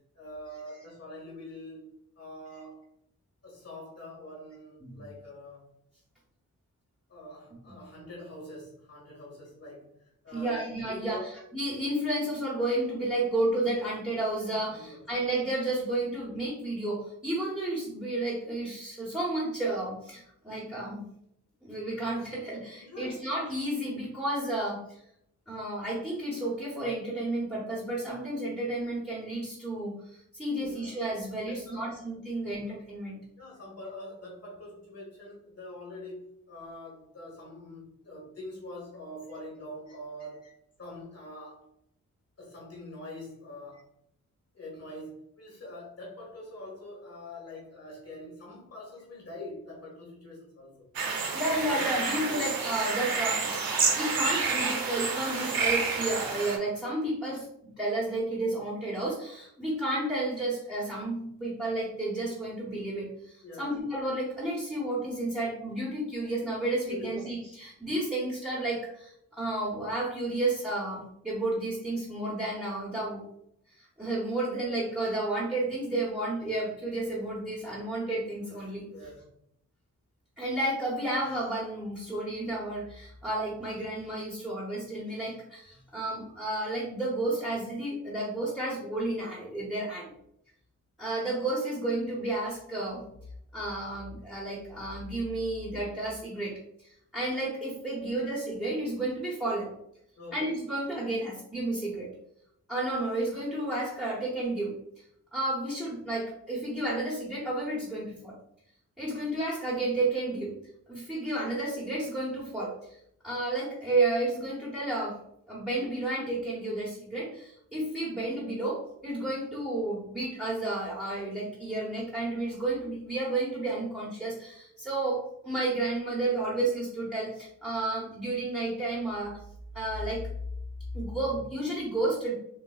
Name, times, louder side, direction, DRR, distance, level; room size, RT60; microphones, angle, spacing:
voice 1, 0.1-2.8 3.4-5.7 7.1-11.3 14.7-15.0 22.8-23.2 30.5-31.0 31.4-31.9 33.4-40.5 40.8-41.7 42.4-43.9 44.5-50.9 51.7-51.8 52.1-52.5 63.4-63.8 66.9-67.2 78.9-79.3 100.2-100.4, left 1 dB, 45° left, -4 dB, 1.4 m, -44 dB
voice 2, 10.3-21.0 21.6-25.0 25.5-33.2 51.3-73.3 73.8-78.9 80.4-90.1 91.0-93.0 93.5-99.7 100.3-102.1 102.7-105.0 105.3-108.4 109.0-110.5 110.9-115.2 115.5-129.4 129.7-130.3 130.9-132.3, right 2 dB, ahead, -7 dB, 1.1 m, -32 dB
Birds Ambience Soft, 51.0-56.6, right 4 dB, 90° right, 0.6 m, -29 dB
3.9 x 2.5 x 2.4 m, 0.74 s
cardioid pair, 70°, 34 cm